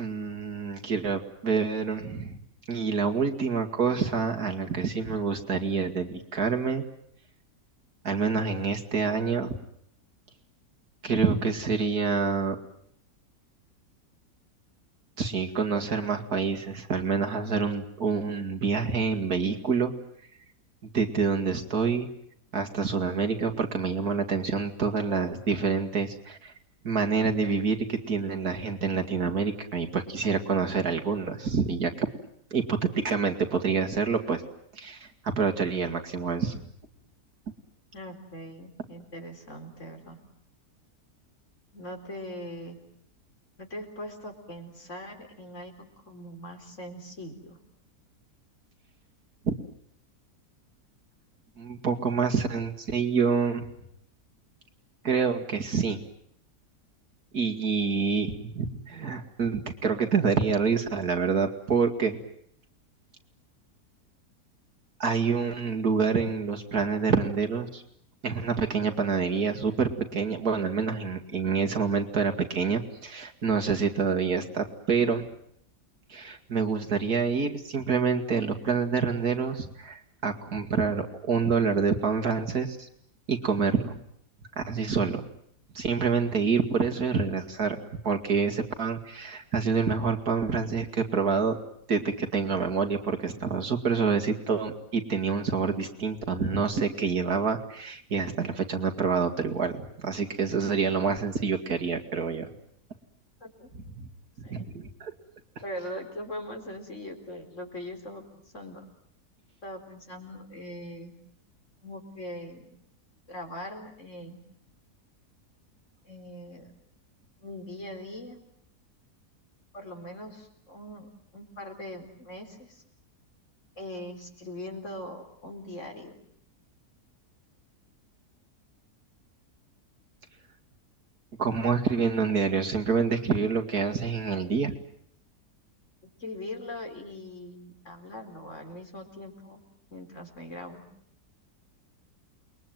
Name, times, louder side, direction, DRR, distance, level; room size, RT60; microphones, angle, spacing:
voice 1, 0.0-2.4 2.7-6.9 8.0-9.6 11.0-12.6 15.2-19.9 20.9-22.1 22.5-26.5 26.8-32.1 32.5-34.4 34.7-35.1 35.4-36.5 49.4-49.6 51.6-53.6 55.0-56.0 57.3-62.2 65.0-67.8 68.2-75.3 76.1-82.9 83.3-84.0 84.6-85.2 85.7-91.6 91.9-102.5 104.0-104.1 104.5-105.1 131.4-134.7, right 5 dB, 65° right, 3 dB, 2.8 m, -27 dB
voice 2, 37.9-40.2 41.7-42.8 43.6-47.6 103.4-103.7 104.4-104.6 105.6-108.8 109.6-111.1 111.8-112.7 113.3-114.4 116.0-116.7 117.4-118.4 119.7-122.8 123.8-126.1 136.2-139.6 139.9-140.9, left 1 dB, 45° left, 4 dB, 4.7 m, -41 dB
29.0 x 22.0 x 9.3 m, 0.69 s
omnidirectional pair, 1.7 m